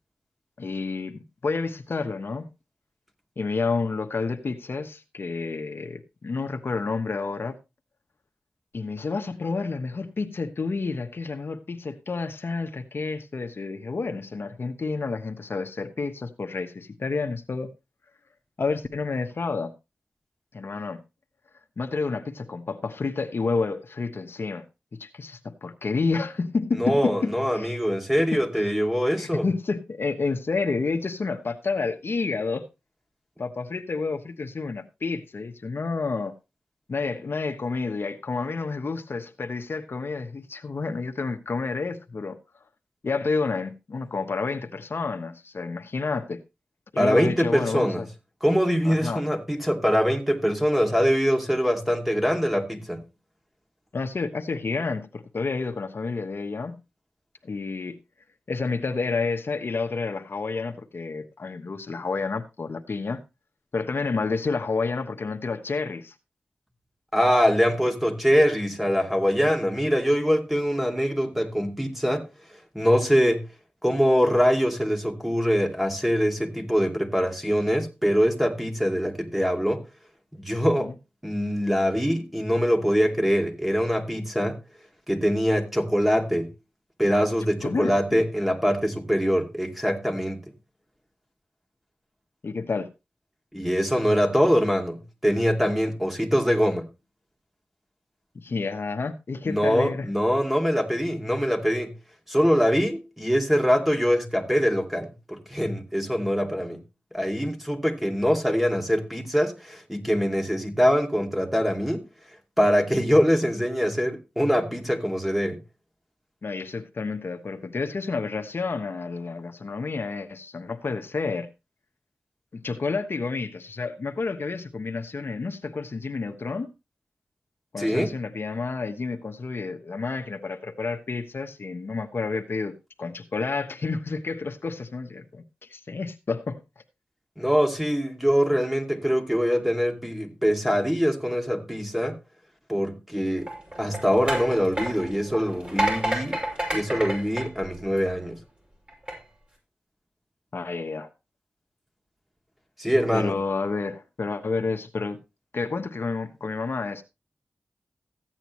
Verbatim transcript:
y voy a visitarlo, ¿no? Y me llama a un local de pizzas que no recuerdo el nombre ahora. Y me dice, vas a probar la mejor pizza de tu vida, que es la mejor pizza de toda Salta, que esto, eso. Y yo dije, bueno, es en Argentina, la gente sabe hacer pizzas por raíces italianas, todo. A ver si no me defrauda. Hermano, me ha traído una pizza con papa frita y huevo frito encima. He dicho, ¿qué es esta porquería? No, no, amigo, ¿en serio te llevó eso? En en serio, he dicho, es una patada al hígado. Papa frita y huevo frito encima de una pizza. He dicho, no, nadie, nadie ha comido. Y como a mí no me gusta desperdiciar comida, he dicho, bueno, yo tengo que comer esto, pero ya he pedido una, una como para veinte personas. O sea, imagínate. Y Para luego he veinte dicho, bueno, vamos a... personas. ¿Cómo divides Ajá. una pizza para veinte personas? Ha debido ser bastante grande la pizza. No, ha sido, ha sido gigante, porque todavía he ido con la familia de ella. Y esa mitad era esa y la otra era la hawaiana, porque a mí me gusta la hawaiana por la piña. Pero también he maldecido la hawaiana porque no han tirado cherries. Ah, le han puesto cherries a la hawaiana. Mira, yo igual tengo una anécdota con pizza. No sé cómo rayos se les ocurre hacer ese tipo de preparaciones, pero esta pizza de la que te hablo, Ujú. yo mm, la vi y no me lo podía creer. Era una pizza que tenía chocolate, pedazos de Chocolate. chocolate en la parte superior, exactamente. ¿Y qué tal? Y eso no era todo, hermano. Tenía también ositos de goma. Ya, ¿y qué tal No, era? no, no me la pedí, no me la pedí. Solo la vi y ese rato yo escapé del local, porque eso no era para mí. Ahí supe que no sabían hacer pizzas y que me necesitaban contratar a mí para que yo les enseñe a hacer una pizza como se debe. No, yo estoy totalmente de acuerdo contigo. Es que es una aberración a la gastronomía, eso, o sea, no puede ser. Chocolate y gomitas, o sea, me acuerdo que había esa combinación en, no sé si te acuerdas en Jimmy Neutron, cuando están ¿Sí? haciendo la pijamada y Jimmy construye la máquina para preparar pizzas y no me acuerdo, había pedido con chocolate y no sé qué otras cosas, ¿no? Y era como, ¿qué es esto? No, sí, yo realmente creo que voy a tener pi- pesadillas con esa pizza porque hasta ahora no me la olvido y eso lo viví, eso lo viví a mis nueve años. Ay, ay, ay. Sí, hermano. Pero a ver, pero a ver, es, pero te cuento que con mi, con mi mamá es.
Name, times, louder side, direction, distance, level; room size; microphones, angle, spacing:
voice 1, 0.6-2.5 3.4-7.6 8.7-17.7 18.6-19.7 20.5-21.0 21.8-24.7 24.9-27.7 28.3-28.7 29.2-32.7 33.4-36.3 36.9-42.4 43.0-46.4 46.9-48.0 48.8-49.2 53.9-56.8 57.4-58.0 58.5-63.2 63.7-66.1 80.8-80.9 87.6-88.2 92.4-92.9 98.3-100.1 116.4-121.5 122.5-126.7 127.7-135.4 135.7-136.6 150.5-151.1 153.1-155.2 155.5-157.0, left 4 dB, 70° left, 1.1 m, -30 dB
voice 2, 26.7-29.5 47.0-48.0 48.4-53.0 67.1-72.3 72.7-73.4 73.8-79.8 80.3-80.9 81.2-84.6 85.1-86.5 87.0-90.4 93.5-96.9 99.4-101.9 102.3-106.8 107.1-112.0 112.6-115.6 127.8-128.1 137.4-142.2 142.7-143.5 143.8-146.4 146.7-148.4 152.8-153.4, equal, 5° right, 2.5 m, -23 dB
sound 1, 143.4-148.3 148.9-149.1, right 1 dB, 25° right, 6.2 m, -29 dB
15.0 x 8.9 x 3.1 m
cardioid pair, 55°, 4 cm